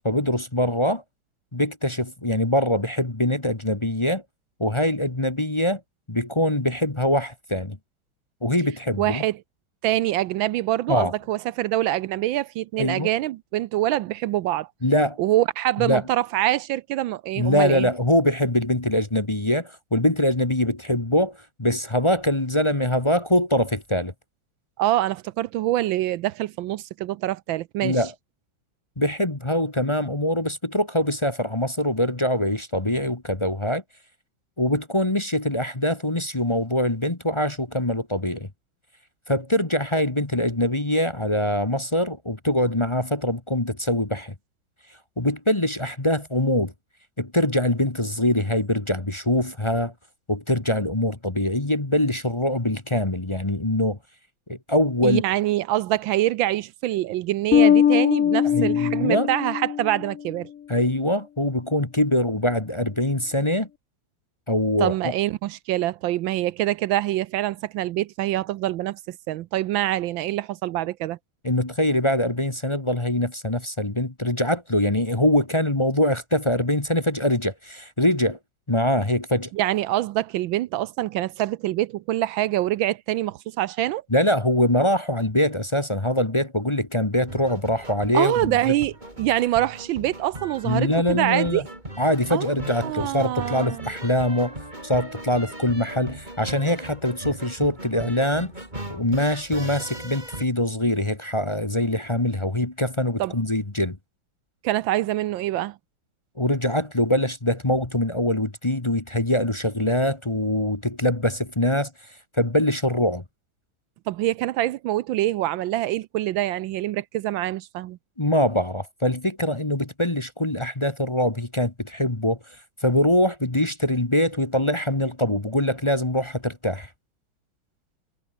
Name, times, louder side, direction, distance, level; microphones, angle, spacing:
voice 1, 0.0-1.0 1.5-4.2 4.6-5.8 6.1-7.8 8.4-9.2 10.9-11.1 12.8-13.1 14.8-15.2 15.8-16.0 17.4-24.1 27.8-28.1 29.0-33.8 34.6-38.5 39.3-44.3 45.2-46.7 47.2-49.9 50.3-54.0 54.5-55.2 58.5-59.3 60.7-63.7 64.5-65.1 71.4-78.4 78.7-79.5 84.1-88.7 90.6-91.6 92.0-94.5 94.8-98.5 98.9-104.0 106.4-111.9 112.4-113.2 118.2-122.4 122.8-126.9, left 1 dB, 15° left, 1.4 m, -23 dB
voice 2, 9.0-9.4 9.8-14.7 15.2-17.9 24.8-28.0 55.0-60.5 64.8-71.2 79.5-84.0 88.1-91.6 92.3-92.5 92.8-93.9 103.2-103.3 104.6-105.8 114.1-118.0, right 14 dB, 75° right, 1.4 m, -25 dB
Bass guitar, 57.5-60.2, left 9 dB, 50° left, 1.1 m, -20 dB
sound 1, 87.3-100.5, right 1 dB, 20° right, 6.5 m, -38 dB
omnidirectional pair, 2.2 m